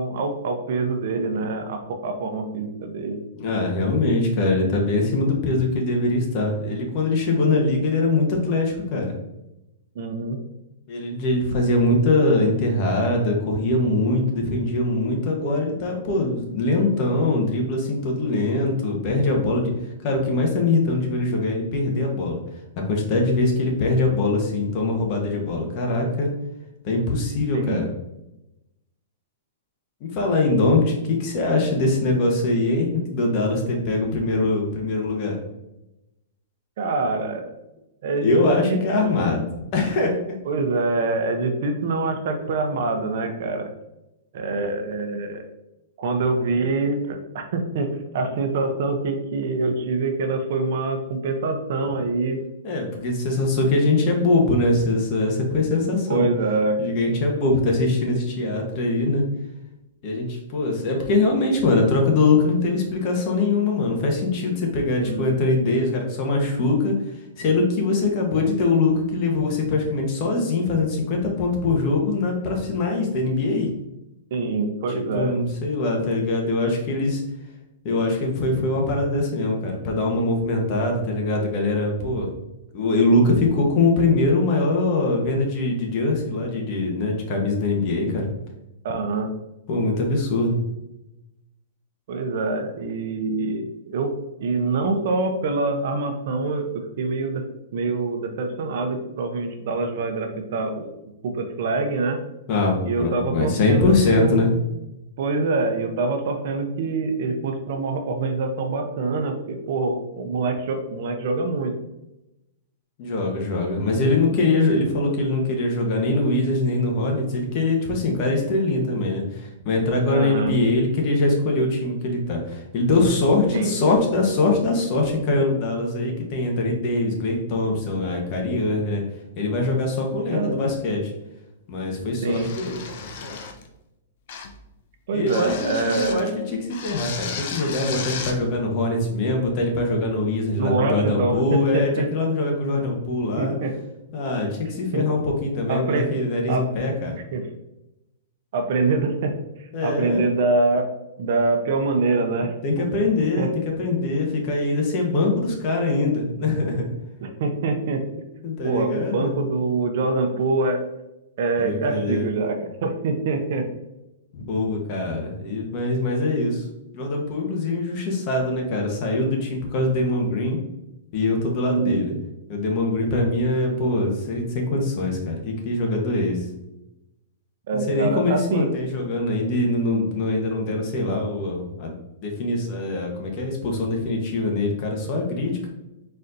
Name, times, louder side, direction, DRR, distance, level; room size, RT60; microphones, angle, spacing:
voice 1, 0.0-3.2 9.9-10.4 27.5-27.8 36.8-37.5 38.0-39.3 40.5-43.7 44.3-45.4 46.0-52.4 56.1-56.8 65.0-65.3 74.3-75.3 88.8-89.3 92.1-94.1 94.4-97.4 97.7-100.9 101.2-102.2 102.8-104.4 105.2-111.7 120.1-120.5 123.5-123.7 130.3-130.5 132.2-132.5 135.1-136.3 140.6-142.1 143.4-143.7 144.9-145.1 145.7-146.1 146.5-146.6 147.3-147.5 148.5-149.3 149.6-150.9 151.2-152.8 153.4-153.5 157.2-158.0 158.6-160.8 161.4-163.7 171.7-172.2 177.7-179.0, right 3 dB, 60° right, 5 dB, 0.7 m, -25 dB
voice 2, 3.4-9.1 10.9-19.7 20.0-22.4 22.8-26.3 26.8-27.9 30.0-35.4 38.2-39.5 39.7-40.4 52.6-56.3 56.8-59.2 60.0-66.9 67.4-73.7 75.1-77.2 77.8-82.3 82.7-88.3 89.7-90.6 102.5-104.5 113.0-129.0 129.4-131.1 131.7-133.4 135.1-143.6 144.1-147.1 149.7-150.3 152.6-153.5 153.8-156.9 158.4-159.3 161.6-162.3 164.3-166.6 166.9-170.6 171.1-172.1 172.5-176.5 177.9-181.9 182.2-185.7, left 2 dB, 40° left, 1 dB, 1.1 m, -22 dB
sound 1, 132.3-133.7 134.3-134.6 135.3-136.3 136.7-138.4, left 6 dB, 55° left, 0.6 m, -34 dB
4.2 x 4.0 x 2.6 m, 0.91 s
hypercardioid pair, 155°, 0 cm